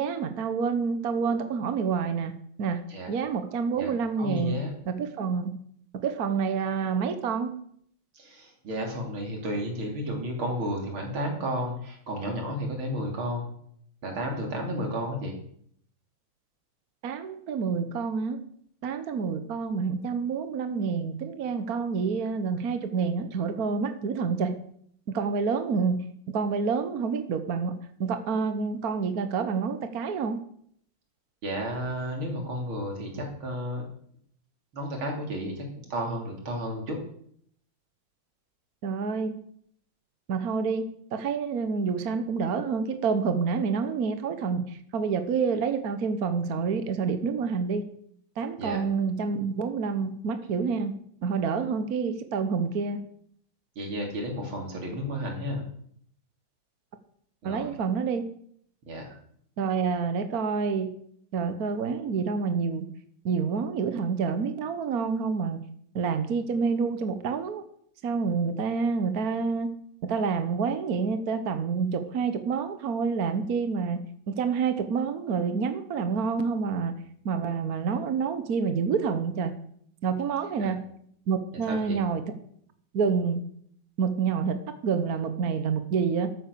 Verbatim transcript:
Giá mà tao quên tao quên tao có hỏi mày hoài nè. Nè, Dạ, giá một trăm bốn dạ, mươi lăm còn gì ngàn, vậy á? rồi cái phần rồi cái phần này là mấy con? Dạ, phần này thì tùy á chị, ví dụ như con vừa thì khoảng tám con, còn nhỏ nhỏ thì có thể mười con, là tám từ tám tới mười con á chị. Tám tới mười con hả? Tám tới mười con mà một trăm bốn mươi lăm ngàn, tính ra một con vậy à, gần hai mươi ngàn á. Trời đất ơi, mắc dữ thần trời. Con vai lớn, con vai lớn không biết được bằng con, ờ, con gì cỡ bằng ngón tay cái không? Dạ, nếu mà con vừa thì chắc, ơ, ngón tay cái của chị thì chắc to hơn được to hơn chút. Trời ơi, mà thôi đi, tao thấy ừ, dù sao nó cũng đỡ hơn cái tôm hùm nãy mày nói nghe thối thần. Thôi bây giờ cứ lấy cho tao thêm phần sợi sợi điệp nước mỡ hành đi. Tám Dạ, con một trăm bốn mươi lăm mắc dữ ha. Mà thôi đỡ hơn cái cái tôm hùm kia. vậy giờ chị lấy một phần sầu điểm nước mỡ hành ha. Mà lấy cái Rồi, phần đó đi. dạ, Rồi à, để coi. Trời, cơ quán gì đâu mà nhiều nhiều món dữ thận, trời không biết nấu có ngon không mà làm chi cho menu cho một đống. Sao người người ta người ta người ta làm quán vậy, người ta tầm chục hai chục món thôi, làm chi mà một trăm hai chục món, rồi nhắm có làm ngon không mà mà mà, mà nấu nấu chi mà dữ thần vậy trời. Rồi cái món này dạ, nè, mực dạ sao ờ, chị? nhồi thịt gừng. Mực nhồi thịt ấp gừng là mực này là mực gì á?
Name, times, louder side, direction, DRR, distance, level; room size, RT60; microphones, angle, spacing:
voice 1, 0.0-2.3 2.6-2.8 3.1-4.5 4.9-5.6 5.9-7.6 17.0-18.4 18.8-24.6 25.1-30.4 38.8-39.3 40.3-47.9 48.4-51.0 51.2-53.0 57.4-58.3 59.6-60.9 61.3-62.9 63.2-65.6 65.9-67.6 68.0-69.7 70.0-74.0 74.3-76.9 77.2-79.5 80.0-80.8 81.3-82.2 82.9-83.4 84.0-86.3, right 5 dB, 50° right, 9 dB, 1.3 m, -28 dB
voice 2, 4.2-4.7 8.1-13.5 14.0-15.4 31.4-33.9 34.7-37.0 48.6-48.8 53.8-55.7 57.4-57.8 58.9-59.2 80.6-80.7 81.7-82.0, equal, 75° right, 1 dB, 3.9 m, -32 dB
13.0 x 9.2 x 6.8 m, 0.66 s
omnidirectional pair, 2.3 m